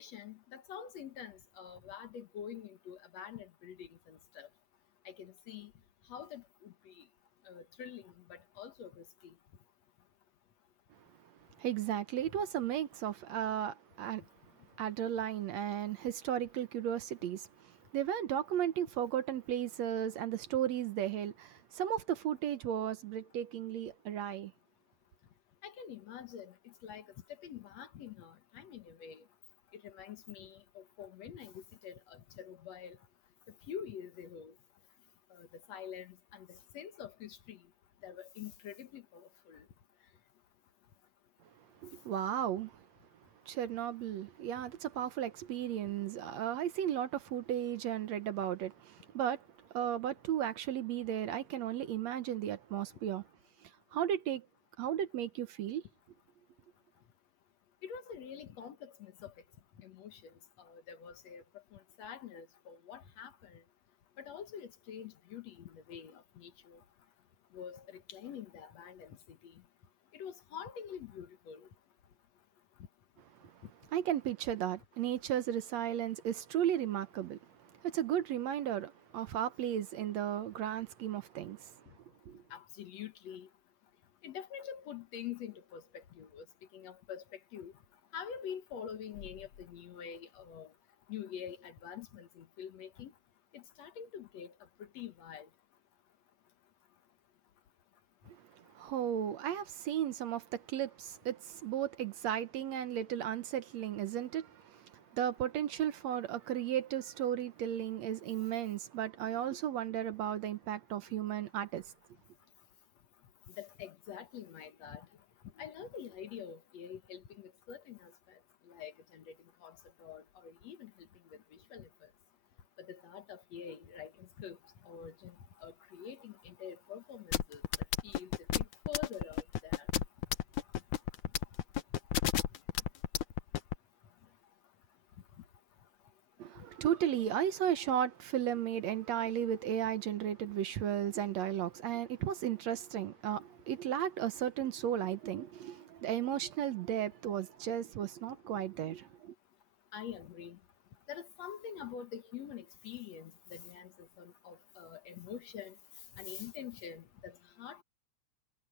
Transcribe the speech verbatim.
That sounds intense. Uh, where they going into abandoned buildings and stuff. I can see how that would be uh, thrilling, but also risky. Exactly. It was a mix of uh, ad- adrenaline and historical curiosities. They were documenting forgotten places and the stories they held. Some of the footage was breathtakingly awry. I can imagine it's like a stepping back in uh, time in a way. It reminds me of from when I visited uh, Chernobyl a few years ago. Uh, the silence and the sense of history that were incredibly powerful. Wow, Chernobyl. Yeah, that's a powerful experience. Uh, I seen a lot of footage and read about it, but uh, but to actually be there, I can only imagine the atmosphere. How did take? How did it make you feel? It was a really complex mix of ex- emotions. Uh, there was a profound sadness for what happened, but also a strange beauty in the way of nature was reclaiming the abandoned city. It was hauntingly beautiful. I can picture that. Nature's resilience is truly remarkable. It's a good reminder of our place in the grand scheme of things. Absolutely. It definitely put things into perspective. Uh, Speaking of perspective, have you been following any of the new A I, uh, new A I advancements in filmmaking? It's starting to get a pretty wild. Oh, I have seen some of the clips. It's both exciting and little unsettling, isn't it? The potential for a creative storytelling is immense, but I also wonder about the impact of human artists. That's exactly my thought. I love the idea of A I helping with certain aspects, like generating concept art or even helping with visual effects. But the thought of A I writing scripts or, gen- or creating entire performances that feels a bit further out there. Totally. I saw a short film made entirely with A I generated visuals and dialogues, and it was interesting. Uh, it lacked a certain soul, I think. The emotional depth was just was not quite there. I agree. There is something about the human experience, the nuances of of, uh, emotion and intention that's hard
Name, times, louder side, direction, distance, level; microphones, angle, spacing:
voice 1, 0.0-4.5 5.1-5.7 6.1-7.0 7.5-9.3 25.6-27.1 27.4-29.2 29.7-33.0 33.7-34.5 35.3-37.6 38.0-39.7 57.8-59.3 59.8-60.3 60.6-61.4 61.7-63.6 64.2-66.8 67.5-69.5 70.1-71.7 82.5-83.5 84.2-86.5 86.7-87.7 88.1-90.7 91.1-93.1 93.5-94.5 94.8-95.5 113.5-115.1 115.6-118.4 118.7-119.4 119.6-121.1 121.5-121.9 122.8-124.6 124.8-127.6 128.0-128.3 128.6-129.9 149.9-150.6 151.1-155.7 156.2-157.8, left 8 dB, 65° left, 2.4 m, -46 dB
voice 2, 11.6-14.3 14.8-24.5 41.8-42.9 43.5-53.2 53.9-54.5 54.8-55.8 73.4-73.5 73.9-77.4 77.8-81.9 82.3-82.4 98.3-111.9 136.4-149.3, right 10 dB, 70° right, 2.1 m, -35 dB
sound 1, 127.3-133.7, left 11 dB, 80° left, 2.5 m, -31 dB
omnidirectional pair, 3.5 m